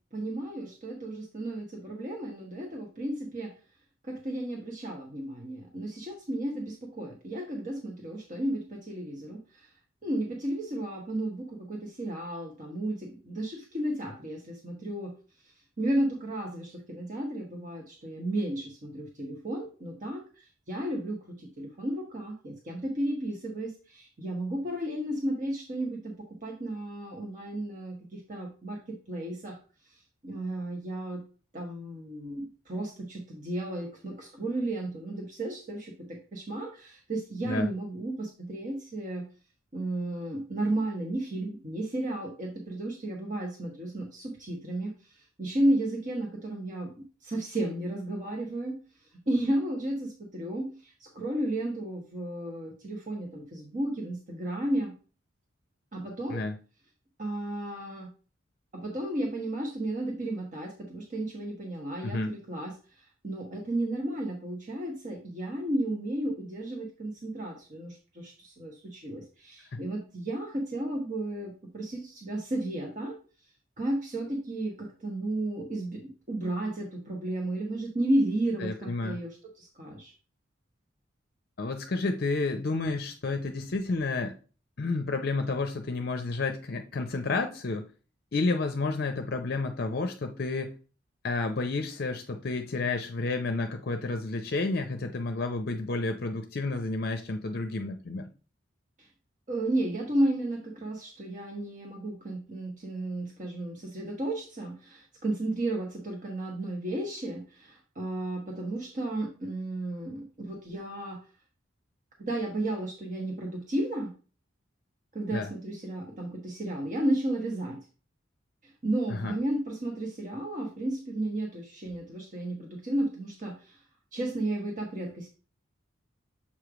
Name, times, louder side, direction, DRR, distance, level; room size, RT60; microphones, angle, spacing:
voice 1, 0.1-3.5 4.0-9.7 10.0-15.2 15.4-26.1 26.4-29.6 29.8-31.2 31.5-39.3 39.7-46.9 47.2-48.8 49.3-54.9 55.9-56.4 57.2-58.1 58.7-73.1 73.8-80.1 99.0-99.1 99.5-111.3 112.2-114.1 115.1-117.8 118.6-123.8 124.1-125.3, right 1 dB, 40° right, 0 dB, 1.1 m, -33 dB
voice 2, 78.6-79.2 81.6-84.4 84.8-87.8 88.3-90.7 91.2-98.3 115.3-115.5 119.1-119.4, left 3 dB, 50° left, 6 dB, 0.6 m, -30 dB
7.2 x 3.2 x 4.9 m, 0.37 s
head